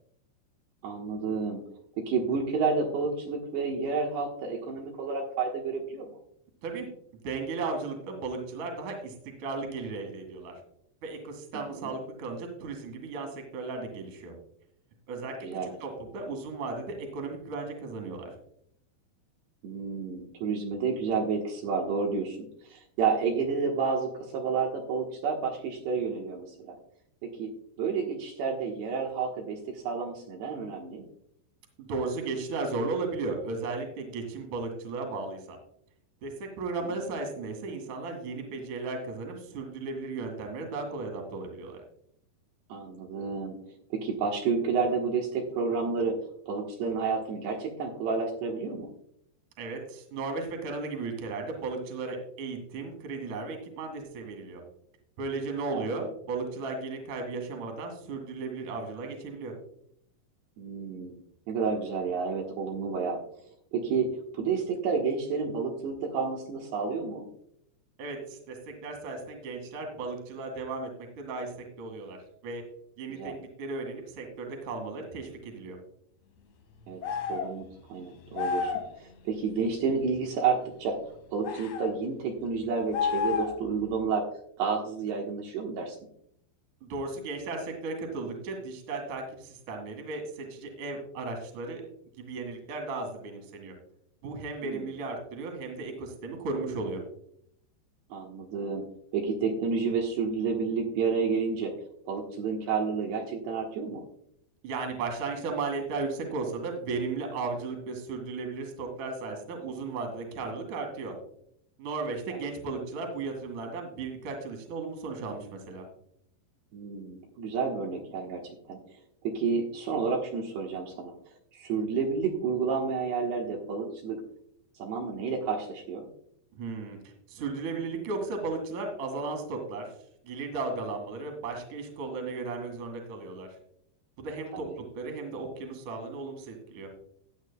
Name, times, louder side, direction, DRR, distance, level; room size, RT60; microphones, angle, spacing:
voice 1, 0.8-1.6 2.0-6.1 11.7-11.9 15.4-15.7 19.6-22.4 22.6-26.8 27.4-27.5 27.8-31.0 36.8-36.9 42.7-43.6 43.9-46.2 46.5-48.9 55.7-55.8 60.6-61.2 61.5-63.2 63.7-64.1 64.3-67.3 73.1-73.4 76.9-77.0 77.3-81.0 81.3-84.3 84.6-86.0 94.6-95.0 98.1-98.8 99.1-101.7 102.1-104.0 112.3-112.4 116.7-118.8 119.2-124.2 124.7-126.0 134.5-134.7, right 5 dB, 70° right, -1 dB, 3.3 m, -30 dB
voice 2, 7.2-9.1 9.4-10.5 11.0-14.3 15.1-18.3 31.8-35.6 36.2-41.8 49.6-54.6 55.2-59.5 68.0-71.5 71.8-72.2 72.4-72.6 73.0-75.8 86.8-91.8 92.2-93.7 94.2-97.0 104.6-111.2 111.8-115.9 126.5-129.9 130.2-133.5 134.2-136.9, right 3 dB, 50° right, 4 dB, 3.1 m, -35 dB
sound 1, 77.0-77.5 78.3-78.9 81.4-81.9 82.9-83.7, left 6 dB, 65° left, 1.9 m, -30 dB
15.0 x 10.5 x 2.3 m, 0.70 s
omnidirectional pair, 5.3 m